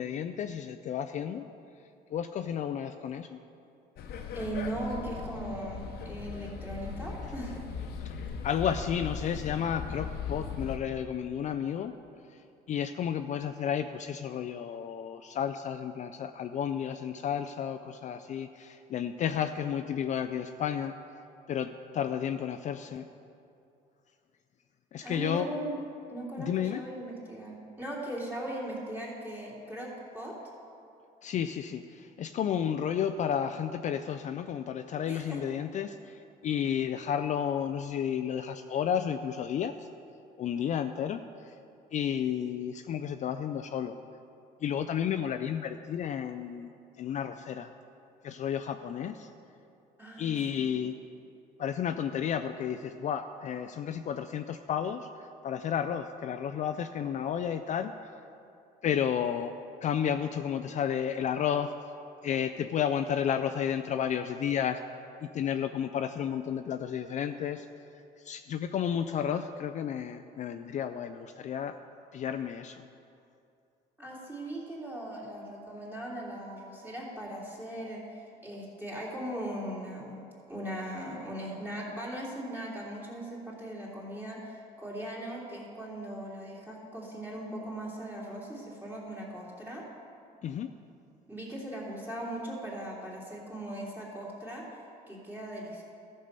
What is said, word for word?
dientes y se te va haciendo. ¿Tú has cocinado alguna vez con eso? Eh, no, que es como electrónica. Algo así, no sé, se llama Crock-Pot, me lo recomendó un amigo. Y es como que puedes hacer ahí, pues eso, rollo salsas, en plan albóndigas en salsa o cosas así. Lentejas, que es muy típico de aquí de España, pero tarda tiempo en hacerse. Es que yo... No, dime, dime. No, que ya voy a investigar que Crock-Pot. Sí, sí, sí. Es como un rollo para gente perezosa, ¿no? Como para echar ahí los ingredientes y dejarlo, no sé si lo dejas horas o incluso días, un día entero, y es como que se te va haciendo solo. Y luego también me molaría invertir en, en una arrocera, que es rollo japonés, y parece una tontería porque dices, guau, eh, son casi cuatrocientos pavos para hacer arroz, que el arroz lo haces que en una olla y tal, pero cambia mucho cómo te sale el arroz, eh, te puede aguantar el arroz ahí dentro varios días y tenerlo como para hacer un montón de platos diferentes. Yo que como mucho arroz, creo que me, me vendría guay, me gustaría pillarme eso. Así vi que lo, lo recomendaban a las arroceras para hacer, este, hay como una, una, un snack, bueno, no es snack, muchas veces es parte de la comida coreana, que es cuando lo dejas cocinar un poco más al arroz y se forma como una costra. Uh-huh. Vi que se las usaba mucho para, para hacer como esa costra que queda deliciosa.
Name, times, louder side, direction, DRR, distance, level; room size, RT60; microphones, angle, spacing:
voice 1, 0.0-1.5 2.1-3.4 8.4-11.9 12.7-20.9 21.5-23.0 24.9-25.5 26.4-26.8 31.2-39.7 40.4-41.2 41.5-41.6 41.9-43.9 44.6-46.7 47.0-47.7 48.2-49.3 50.2-51.0 51.6-57.9 58.8-59.5 59.8-61.7 62.2-64.8 65.2-67.7 68.2-71.7 72.1-72.8 90.4-90.7, left 8 dB, 45° left, 8 dB, 0.4 m, -32 dB
sound 1, 4.0-10.8, left 6 dB, 70° left, 0.9 m, -38 dB
voice 2, 4.3-7.6 25.0-25.8 26.1-30.4 32.5-32.6 35.0-35.4 50.0-50.7 74.0-78.0 78.4-89.8 91.3-95.8, right 1 dB, 10° right, -5 dB, 3.0 m, -39 dB
13.0 x 5.4 x 6.7 m, 2.6 s
cardioid pair, 110°, 17 cm